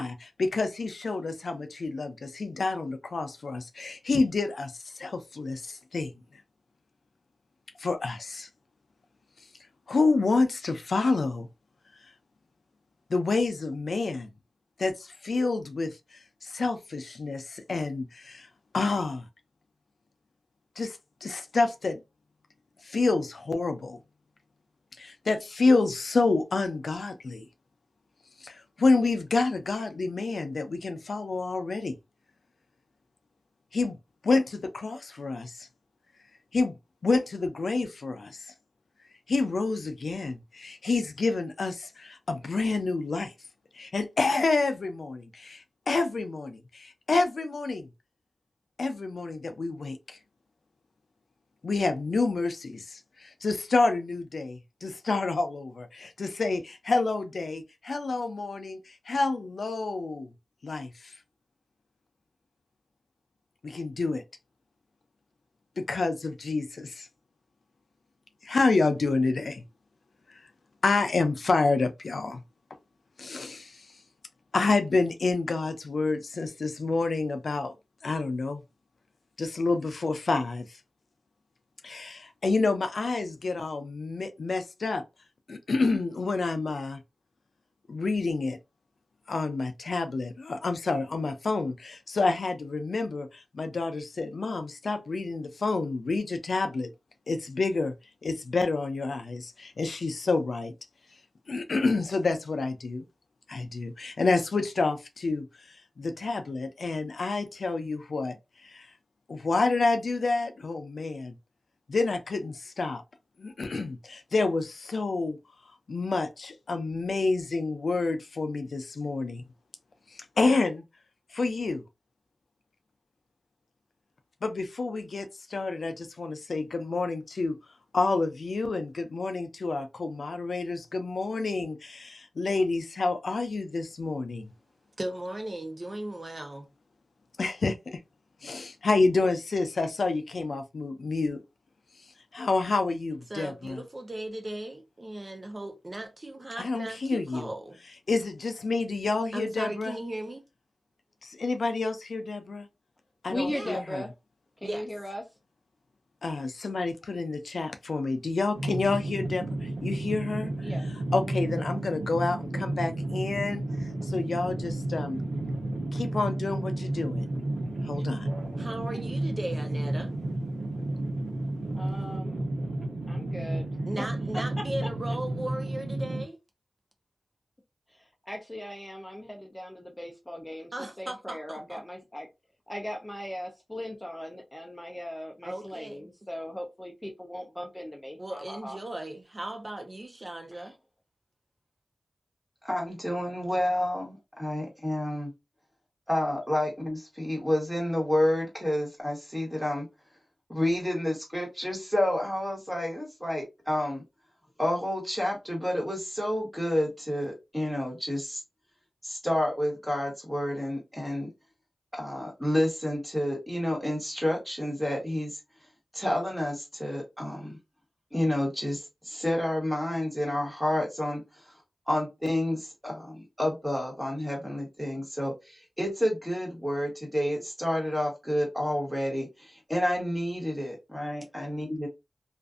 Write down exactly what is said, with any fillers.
because he showed us how much he loved us. He died on the cross for us. He did a selfless thing for us. Who wants to follow the ways of man that's filled with selfishness and ah, just, just stuff that feels horrible, that feels so ungodly, when we've got a godly man that we can follow already? He went to the cross for us. He went to the grave for us. He rose again. He's given us a brand new life. And every morning, every morning, every morning, every morning that we wake, we have new mercies to start a new day, to start all over, to say, hello day, hello morning, hello life. We can do it because of Jesus. How y'all doing today? I am fired up, y'all. I've been in God's word since this morning about, I don't know, just a little before five. And you know, my eyes get all me- messed up when I'm uh, reading it on my tablet. Or, I'm sorry, on my phone. So I had to remember, my daughter said, Mom, stop reading the phone. Read your tablet. It's bigger. It's better on your eyes. And she's so right. So that's what I do. I do. And I switched off to the tablet. And I tell you what, why did I do that? Oh, man. Then I couldn't stop. There was so much amazing word for me this morning. And for you. But before we get started, I just want to say good morning to all of you and good morning to our co-moderators. Good morning, ladies. How are you this morning? Good morning. Doing well. How you doing, sis? I saw you came off mu- mute. How how are you, It's a Deborah? beautiful day today and hope not too I hot, don't not hear too you. cold. Is it just me? Do y'all hear I'm sorry, can Deborah? you hear me? Does anybody else hear Deborah? I We don't hear hear her. Deborah. Can you hear Yes. us? Uh, somebody put in the chat for me. Do y'all can y'all hear Deborah? You hear her? Yes. Okay, then I'm gonna go out and come back in. So y'all just um keep on doing what you're doing. Hold on. How are you today, Anetta? Um, I'm good. Not not being a role warrior today? Actually, I am. I'm headed down to the baseball game to say a prayer. I've got my I, I got my uh, splint on and my uh my Okay. sling, so hopefully people won't bump into me. Well, Ha ha ha. enjoy. How about you, Chandra? I'm doing well. I am, uh, like Miss P was in the Word because I see that I'm reading the scripture. So I was like, it's like um, a whole chapter, but it was so good to, you know, just start with God's Word and and uh, listen to, you know, instructions that He's telling us to, um, you know, just set our minds and our hearts on on things um, above, on heavenly things. So it's a good word today. It started off good already, and I needed it, right? I needed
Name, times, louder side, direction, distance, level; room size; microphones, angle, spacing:
voice 1, 0.0-6.1 7.8-8.5 9.9-11.5 13.1-14.3 14.8-16.0 16.4-18.5 18.7-19.3 20.8-22.0 22.8-24.0 25.0-27.5 28.4-32.0 33.7-34.0 34.2-35.7 36.5-36.8 37.0-38.4 39.3-43.3 43.7-47.9 48.8-50.2 51.6-60.3 60.6-61.1 63.6-64.2 65.8-67.1 68.4-69.6 70.3-70.4 70.8-72.4 73.2-73.8 74.5-77.7 78.0-78.6 79.4-80.6 81.8-85.0 85.5-87.0 87.9-88.6 89.3-96.9 97.3-97.9 98.2-100.7 101.5-103.1 103.5-105.5 106.0-108.4 108.6-108.9 109.3-111.3 111.9-113.0 113.4-115.4 115.9-119.4 120.1-120.8 121.3-121.8 124.4-127.6 127.9-134.5 137.4-138.0 138.4-141.4 142.3-143.8 146.6-147.5 148.1-150.0 151.2-152.7 153.2-154.0 156.2-160.5 161.1-163.6 164.0-165.2 165.9-167.3 167.8-168.3, left 3 dB, 85° left, 0.3 m, -28 dB
voice 2, 135.0-136.7 143.3-147.8 149.3-150.5 153.4-153.8 154.6-154.8 168.6-170.1 173.8-176.4 180.7-181.8 185.4-186.1 188.2-190.8, right 1 dB, 35° right, 0.6 m, -37 dB
voice 3, 153.3-154.1 154.6-155.2 160.6-160.8 167.9-168.0 171.7-172.5 173.1-174.1 174.3-174.9 177.9-182.3 182.7-188.8 190.5-190.7, left 1 dB, 15° left, 0.5 m, -38 dB
sound 1, 158.5-176.2, right 1 dB, 75° right, 0.7 m, -32 dB
voice 4, 192.6-195.3 196.1-199.9 200.5-204.0 204.6-208.4 209.0-211.3 211.9-215.4 215.9-217.5 218.1-221.2 221.9-231.9, left 1 dB, 5° right, 1.2 m, -29 dB
2.5 x 2.4 x 2.3 m
wide cardioid pair, 80°, 0 cm